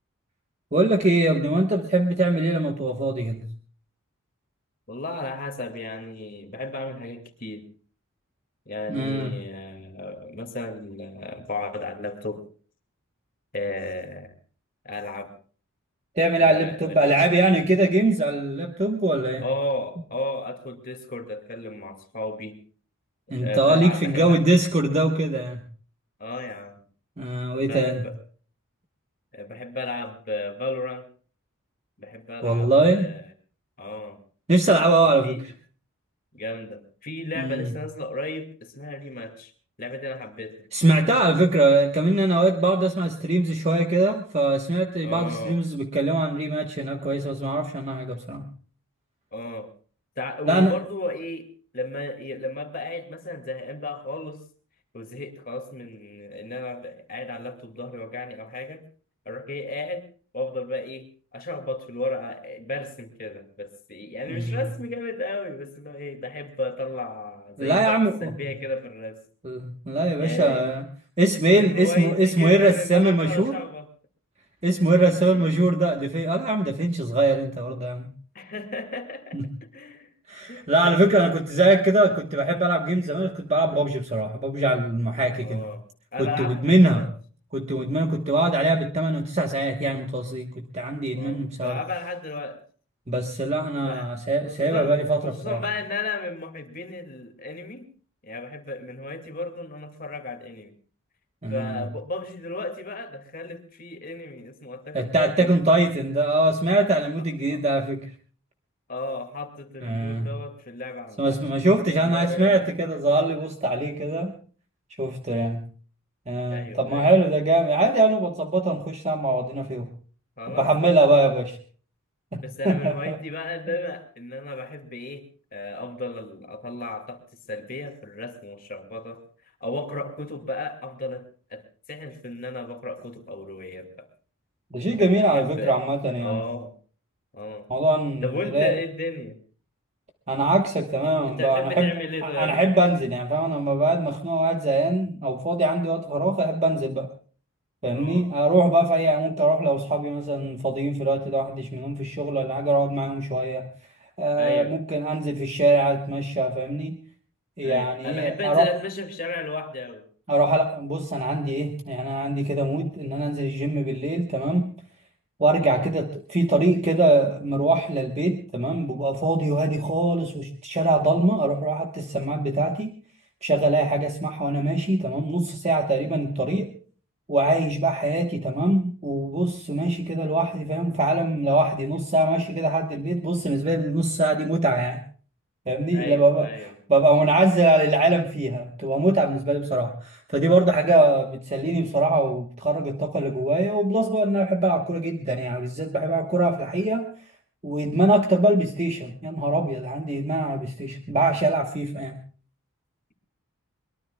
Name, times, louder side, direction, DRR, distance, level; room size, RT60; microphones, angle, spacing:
voice 1, 0.7-3.5 8.9-9.3 16.2-19.4 23.3-25.6 27.2-28.0 32.4-33.1 34.5-35.5 37.3-37.7 40.7-48.5 50.5-50.8 64.3-64.6 67.6-68.3 69.4-70.8 71.2-73.6 74.6-78.1 79.3-79.5 80.3-85.7 86.2-87.0 87.5-91.8 93.1-95.6 101.4-101.8 104.9-108.1 109.8-110.3 111.2-114.3 115.0-115.6 116.3-119.9 120.5-121.6 122.3-123.2 134.7-136.4 137.7-138.7 140.3-141.9 142.2-147.1 147.8-153.7 154.2-157.0 157.6-158.7 160.3-164.8 165.4-172.9 173.4-176.7 177.3-185.0 185.7-197.1 197.6-202.2, right 2 dB, 30° right, 4 dB, 1.2 m, -22 dB
voice 2, 4.9-7.6 8.7-12.4 13.5-14.3 14.8-15.3 16.4-17.2 19.4-22.6 23.4-24.4 26.2-26.8 27.7-28.1 29.3-31.1 32.0-33.2 33.8-34.2 35.2-35.4 36.3-39.5 39.8-40.7 45.0-45.6 49.3-49.7 50.2-51.5 51.7-54.4 54.9-58.8 59.3-60.1 60.3-61.1 61.3-69.2 70.2-70.7 71.5-73.9 75.0-75.4 78.3-80.1 80.5-81.2 85.3-85.8 86.1-87.1 91.1-92.6 93.8-94.1 94.5-97.9 98.2-100.7 101.5-105.5 107.5-107.6 108.9-111.4 111.8-112.6 116.5-117.1 120.4-120.9 122.4-125.2 125.5-127.2 127.5-129.2 129.6-131.2 131.5-131.6 131.9-134.1 134.9-135.8 136.2-136.7 137.3-137.7 138.2-139.4 141.0-142.5 147.9-148.3 154.4-154.8 157.6-160.0 165.5-165.9 185.9-186.7, left 2 dB, 40° left, 6 dB, 2.3 m, -33 dB
23.5 x 22.0 x 2.3 m, 0.41 s
head